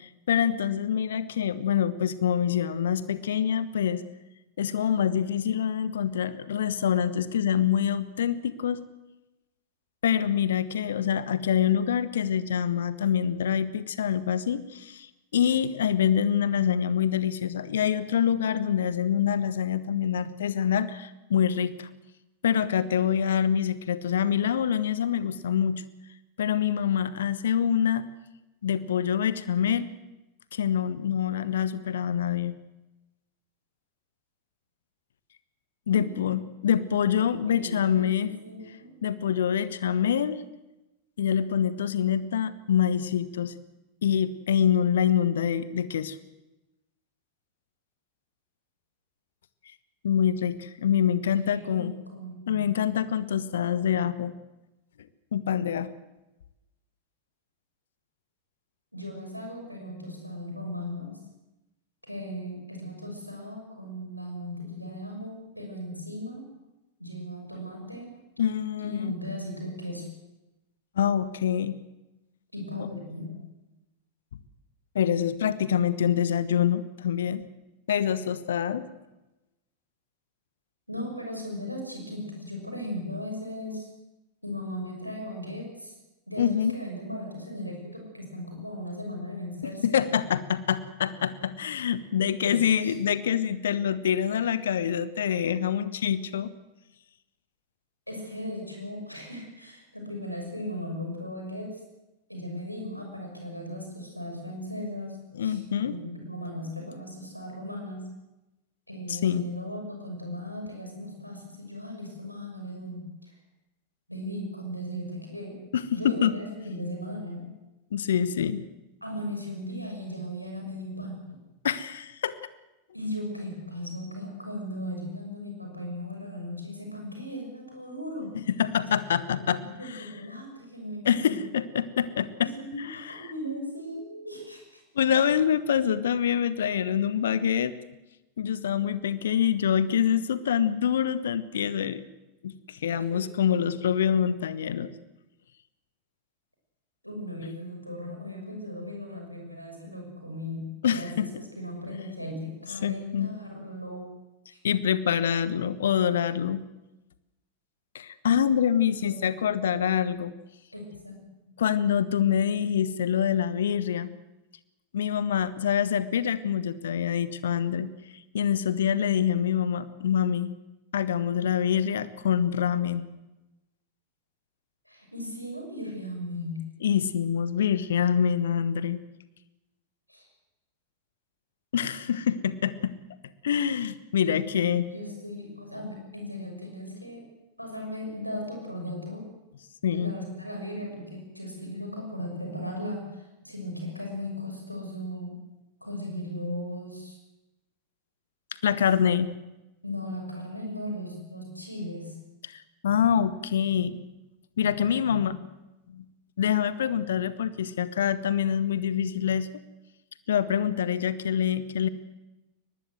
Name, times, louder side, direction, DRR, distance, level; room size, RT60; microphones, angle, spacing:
voice 1, 0.3-4.0 4.6-8.8 10.0-21.9 22.4-25.8 26.4-28.0 28.6-29.9 30.5-32.5 35.9-38.3 39.0-40.4 41.2-43.5 44.0-46.2 50.0-51.9 52.5-54.3 55.3-55.9 68.4-69.1 71.0-71.7 72.8-72.9 74.9-77.4 77.9-78.8 86.4-86.7 89.8-96.5 105.4-105.9 109.1-109.4 115.7-116.3 117.9-118.7 121.6-122.3 128.3-130.1 131.0-132.5 132.8-133.3 134.9-137.7 138.4-142.0 142.4-144.9 150.8-151.3 152.8-153.3 154.6-156.6 157.9-160.3 161.6-164.1 164.9-167.9 168.3-170.5 170.9-173.1 176.8-179.0 181.7-182.9 183.4-184.9 189.8-190.1 198.6-199.3 202.5-204.0 204.6-205.5 205.9-206.0 206.4-209.5 210.3-211.9, left 9 dB, 65° left, 16 dB, 1.2 m, -25 dB
voice 2, 37.5-38.9 51.3-52.8 58.9-61.2 62.1-66.5 67.0-68.1 68.8-70.1 72.5-73.4 80.9-83.9 84.4-85.9 86.3-90.0 92.4-92.9 98.1-101.7 102.3-105.6 105.9-108.1 108.9-113.1 114.1-115.6 115.9-117.5 119.0-121.4 122.9-128.4 128.8-128.9 129.4-131.4 132.4-134.8 143.1-143.6 147.0-154.0 154.5-154.6 159.0-159.3 160.7-161.1 161.5-161.6 174.9-176.6 180.1-180.3 184.2-184.6 184.9-187.2 187.6-189.2 189.9-195.4 195.8-197.2 198.6-198.9 199.8-202.2, left 1 dB, 90° left, 2 dB, 6.4 m, -37 dB
23.0 x 20.0 x 7.9 m, 0.99 s
figure-of-eight pair, 90°, 0 cm